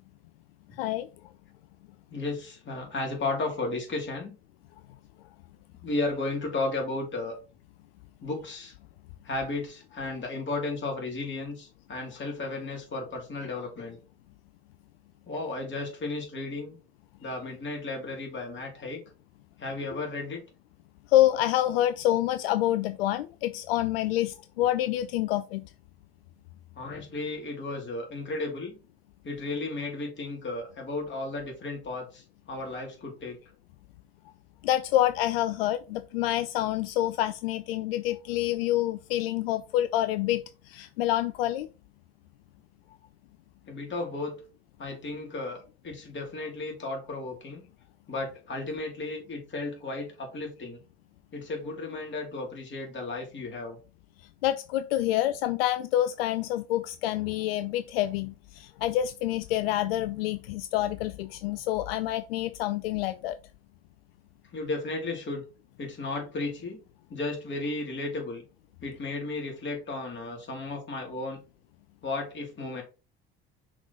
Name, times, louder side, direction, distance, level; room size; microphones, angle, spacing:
voice 1, 0.8-1.1 21.1-25.7 34.6-41.7 54.4-63.4, left 13 dB, 85° left, 0.5 m, -27 dB
voice 2, 2.1-4.3 5.8-7.3 8.2-8.7 9.2-14.0 15.2-16.8 17.2-19.0 19.6-20.4 26.7-28.7 29.2-33.4 43.7-44.4 44.8-47.6 48.1-50.8 51.3-53.8 64.5-65.4 65.8-66.8 67.1-68.4 68.8-71.4 72.0-72.8, left 2 dB, 40° left, 3.3 m, -34 dB
6.0 x 3.8 x 4.1 m
hypercardioid pair, 70°, 29 cm